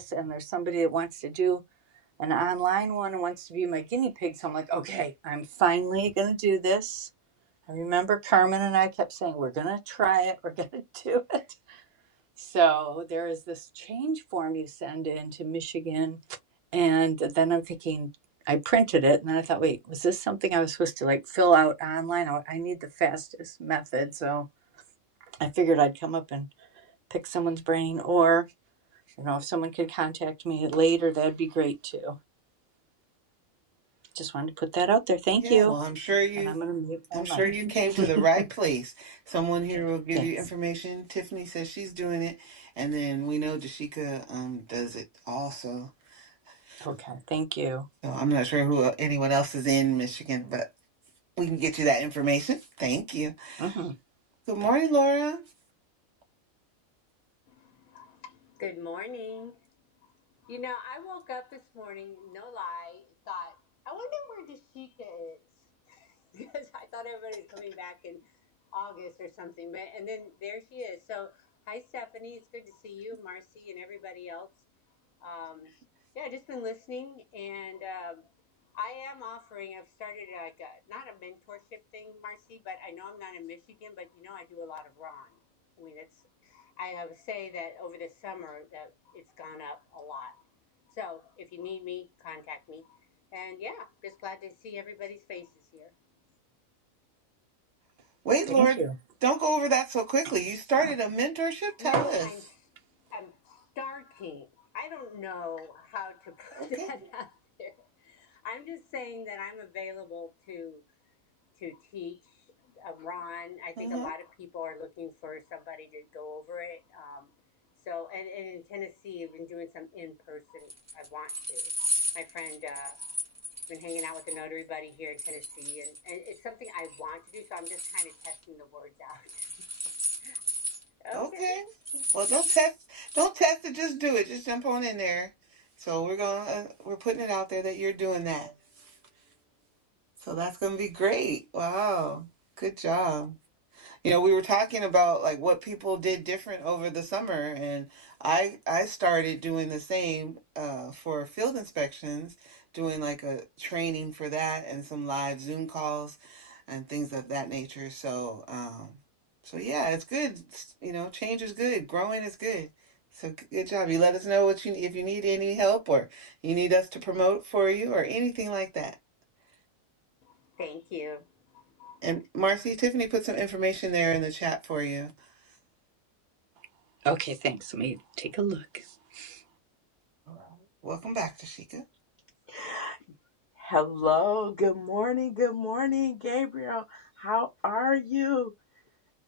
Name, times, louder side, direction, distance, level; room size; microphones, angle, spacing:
voice 1, 0.0-1.6 2.2-7.1 7.7-11.8 12.4-16.2 16.7-18.1 18.5-24.5 25.4-26.5 27.1-28.5 29.2-32.2 34.2-35.7 36.4-37.4 38.0-38.5 40.1-40.3 46.8-47.9 53.6-53.9 98.6-98.9 100.8-100.9 101.9-102.1 177.0-178.9 179.1-179.4, right 5 dB, 85° right, 0.4 m, -27 dB
voice 2, 35.4-36.6 37.1-47.0 48.0-50.7 51.4-53.8 54.5-55.4 98.2-98.9 99.2-102.3 106.6-106.9 113.8-114.1 131.1-135.3 135.8-138.5 140.3-142.3 142.6-143.4 143.8-159.0 159.4-162.7 163.2-169.0 172.0-175.1 180.3-181.8, right 4 dB, 65° right, 0.8 m, -29 dB
voice 3, 57.5-59.6 60.4-63.6 63.9-65.4 65.9-68.4 68.7-74.5 75.2-75.8 76.1-78.3 78.7-85.4 85.8-90.4 90.9-93.0 93.3-95.9 101.8-102.6 103.1-110.8 111.6-112.4 112.7-117.3 117.8-123.2 123.7-129.5 130.2-130.4 131.0-131.6 170.2-172.1, left 6 dB, 90° left, 1.1 m, -41 dB
sound 1, 120.7-124.4 125.2-126.4 126.6-127.0 127.3-128.4 129.3-130.8 131.1-131.2 131.4-131.5 131.9-132.7 133.1-133.3, equal, 20° right, 0.4 m, -33 dB
voice 4, 182.5-183.0 183.6-188.5, left 5 dB, 65° left, 0.4 m, -27 dB
2.3 x 2.1 x 2.4 m
omnidirectional pair, 1.4 m